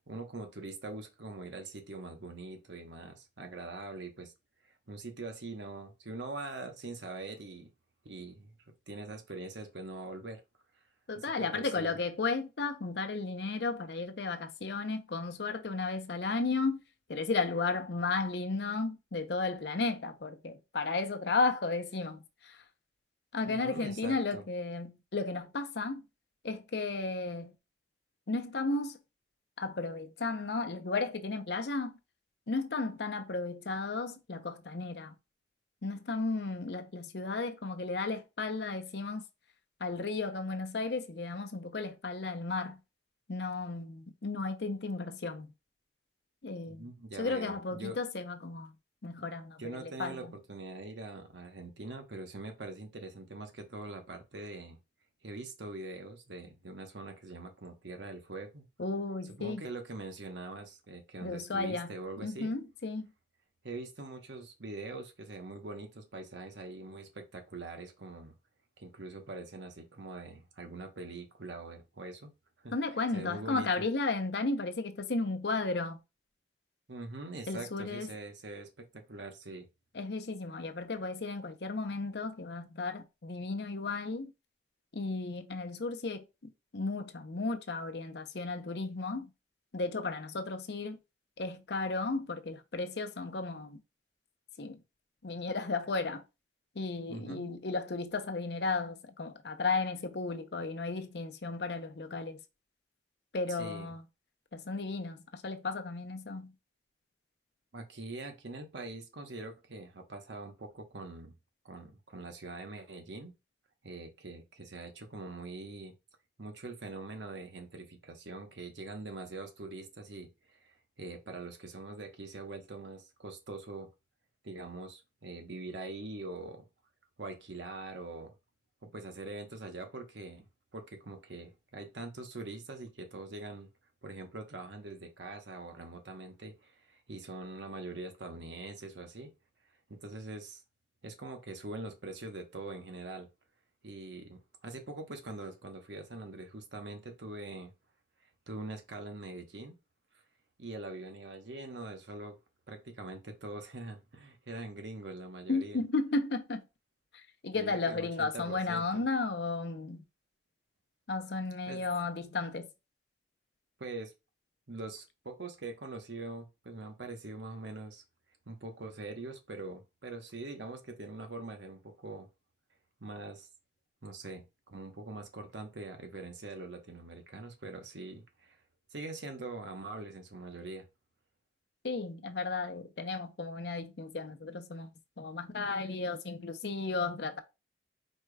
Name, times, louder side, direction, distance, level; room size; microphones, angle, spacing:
voice 1, 0.0-4.3 4.9-7.7 8.0-10.4 11.4-11.9 23.5-24.4 46.7-48.0 49.6-54.8 55.2-58.6 59.4-62.5 63.6-68.3 68.8-72.3 72.6-72.7 73.1-73.8 76.9-79.7 97.1-97.5 103.6-103.9 107.7-111.4 111.6-113.3 113.8-115.9 116.4-123.9 124.4-126.7 127.2-128.3 128.8-130.4 130.7-133.7 134.0-139.3 139.9-140.6 141.0-143.3 143.8-147.7 148.5-149.7 150.6-152.4 152.7-155.8 157.5-159.0 161.7-161.9 163.8-164.1 164.7-168.0 168.5-172.3 173.0-173.5 174.0-178.6 178.9-180.9, right 2 dB, 85° right, 1.0 m, -43 dB
voice 2, 11.1-16.8 17.1-22.6 23.3-26.0 26.4-27.5 28.3-29.0 29.6-32.0 32.5-35.2 35.8-39.2 39.8-42.8 43.3-45.5 46.4-46.8 47.2-48.7 49.0-50.3 58.8-59.6 61.2-61.9 62.2-63.1 72.7-76.0 77.5-78.1 79.9-84.3 84.9-89.3 89.7-91.0 91.4-93.8 94.6-94.8 95.2-96.2 96.8-102.4 103.3-104.0 104.5-106.5 155.5-156.7 157.1-160.0 161.1-162.7 181.8-184.9 185.2-187.4, left 3 dB, 70° left, 0.7 m, -34 dB
4.7 x 4.4 x 2.2 m
head